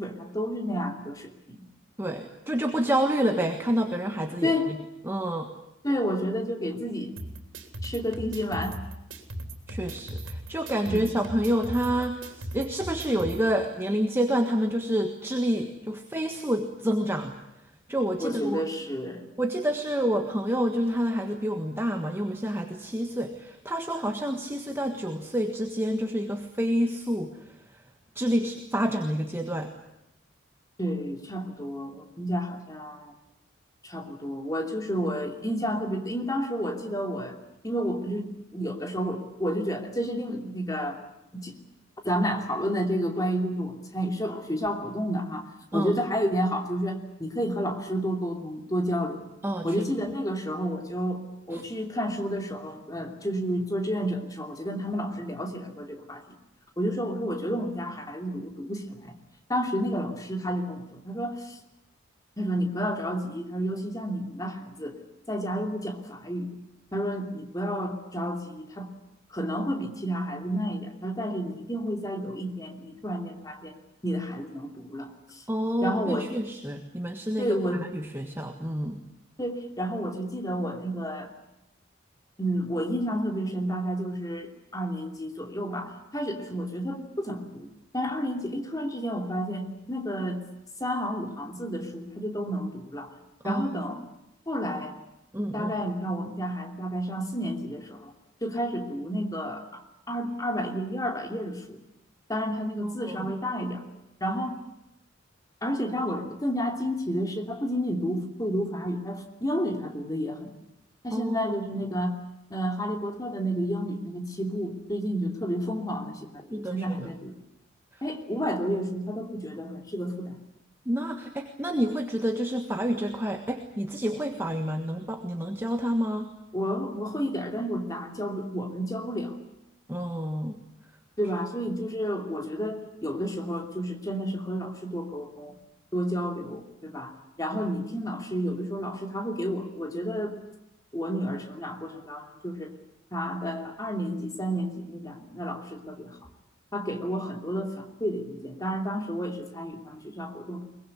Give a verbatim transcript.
本上都是那样一个水平。对，就就不焦虑了呗，看到别人孩子眼对里，嗯，对，我觉得就给自己吃个定心丸。确实，就感觉小朋友他，诶，是不是有一个年龄阶段，他们就是智力就飞速增长？就我记得我，我觉得是，我记得是我朋友，就是他的孩子比我们大嘛，因为我们现在孩子七岁，他说好像七岁到九岁之间就是一个飞速智力发展的一个阶段。对，差不多。我们家好像差不多。我就是我印象特别，因为当时我记得我，因为我不是有的时候我我就觉得这是另那个，就咱们俩讨论的这个关于就是我们参与社学校活动的哈，我觉得嗯还有一点好，就是你可以和老师多沟通、多交流。嗯，我就确实，记得那个时候，我就我去看书的时候，呃，就是做志愿者的时候，我就跟他们老师聊起来过这个话题。我就说，我说我觉得我们家孩子读读不起来。当时那个老师他就跟我说，他说他说你不要着急，他说尤其像你们的孩子在家又不讲法语，他说你不要着急，他可能会比其他孩子慢一点，他说但是你一定会在有一天，你突然间发现你的孩子能读了。然哦，对，后我确实，你们是那个对我法语学校，嗯对，然后我就记得我那个嗯，我印象特别深，大概就是二年级左右吧。开始的时候我觉得他不怎么读，但是二年级，哎，突然之间我发现那个三行五行字的书他就都能读了。然后哦，等后来，大嗯嗯，概你看我们家孩子大概上四年级的时候，就开始读那个二二百页、一二百页的书，当然他那个字稍哦，微大一点儿。然后而且让我更加惊奇的是，他不仅仅读会读法语，他英语他读的也很。他现在就是那哦，个，呃，《哈利波特》的那个英语那个七部，最近就特别疯狂的喜欢读，是的，现在是的。还在读。哎，五百多页书他都不觉得很是个负担。那哎，那你会觉得就是法语这块，哎，你自己会法语吗？你能帮你能教他吗？我我会一点儿，但是我咋教不，我们教不了。嗯，对吧？所以就是我觉得有的时候就是真的是和老师多沟通、多交流，对吧？然后你听老师，有的时候老师他会给我，我觉得我女儿成长过程当中，就是她的二年级、三年级那两年的老师特别好，他给了我很多的反馈的意见。当然当时我也是参与他们学校活动，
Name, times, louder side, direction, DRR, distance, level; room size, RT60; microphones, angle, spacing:
voice 1, 0.0-1.7 4.4-4.7 5.8-7.2 7.8-8.8 10.9-11.2 18.2-19.2 30.8-33.1 33.8-37.4 37.6-41.0 41.3-41.6 42.0-49.3 49.6-51.2 51.5-56.2 56.8-59.2 59.5-61.6 62.4-65.0 65.3-66.5 66.9-68.9 69.3-73.7 74.0-75.4 75.8-76.3 77.4-77.8 79.4-81.3 82.4-87.7 87.9-90.4 90.8-93.1 93.4-94.0 94.5-95.0 95.5-98.1 98.4-101.8 102.3-103.8 104.2-104.6 105.6-110.5 111.0-112.2 112.5-117.4 118.0-120.4 126.5-129.4 131.2-135.6 135.9-137.1 137.4-140.4 140.9-142.7 143.1-146.2 146.7-150.6, equal, 20° left, 4 dB, 2.8 m, -31 dB
voice 2, 2.0-4.8 5.0-5.5 9.7-17.4 17.9-18.6 19.4-27.3 28.1-29.7 45.7-45.9 49.4-49.7 51.5-51.6 59.8-59.9 75.5-79.0 93.4-93.6 95.3-95.7 102.8-103.3 111.1-111.5 116.5-117.1 120.8-126.3 129.9-130.6, equal, 10° right, 3 dB, 1.5 m, -28 dB
sound 1, 7.2-13.4, right 1 dB, 75° right, 3.6 m, -38 dB
23.0 x 21.0 x 9.7 m, 0.88 s
head